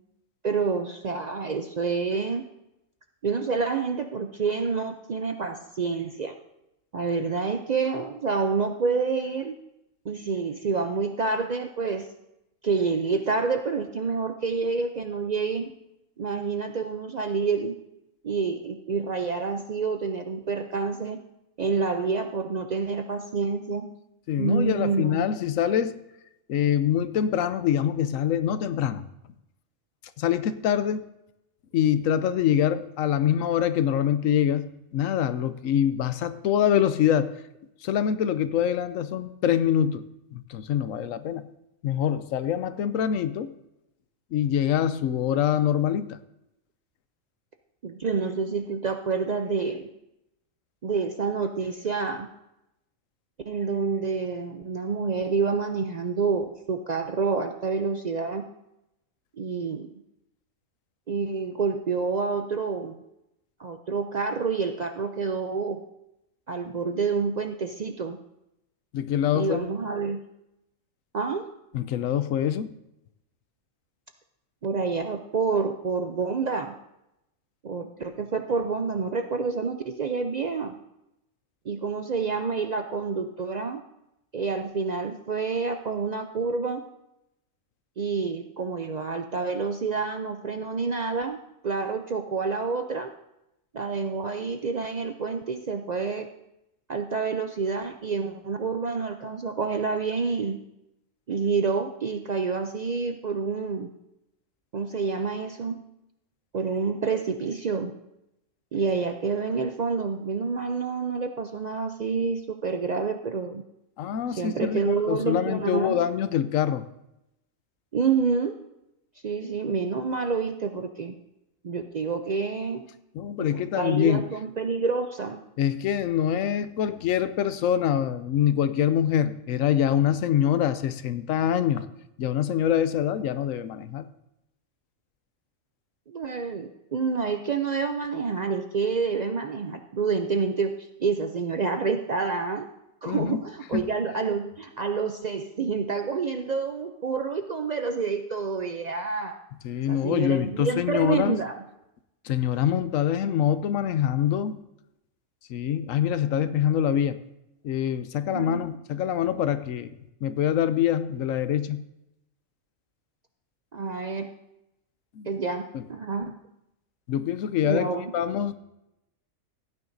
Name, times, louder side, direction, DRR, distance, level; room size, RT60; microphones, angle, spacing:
voice 1, 0.4-2.4 3.2-6.4 6.9-9.6 10.1-12.1 12.6-15.7 16.2-17.8 18.2-21.2 21.6-23.9 24.4-25.2 47.8-49.8 50.8-52.3 53.5-58.4 59.4-59.9 61.1-63.0 63.6-65.8 66.5-68.2 69.3-70.2 71.1-71.5 74.6-76.7 77.6-80.7 81.7-83.8 84.3-86.8 88.0-91.4 91.6-93.1 93.7-96.3 96.9-100.6 101.3-103.9 104.7-105.8 106.5-107.9 108.7-113.6 114.4-116.0 117.9-118.6 119.2-121.1 121.6-122.8 123.4-125.4 136.1-142.6 143.0-149.4 149.9-151.6 158.3-158.6 163.7-164.3 165.2-166.4 167.6-168.1, right 5 dB, 70° right, 6 dB, 0.4 m, -28 dB
voice 2, 24.3-26.0 26.5-29.0 30.2-31.0 31.7-34.7 34.9-37.3 37.8-40.0 40.3-41.5 41.8-43.5 44.3-46.2 68.9-69.6 71.7-72.7 114.0-116.9 123.1-124.3 125.6-131.9 132.2-134.1 143.1-143.4 143.7-143.8 149.6-151.4 152.2-154.6 155.5-157.2 157.6-159.9 160.2-161.8 165.1-165.3 165.7-165.8 167.1-167.9 168.1-168.5, left 10 dB, 75° left, 13 dB, 1.0 m, -25 dB
16.0 x 9.5 x 2.6 m, 0.86 s
omnidirectional pair, 1.4 m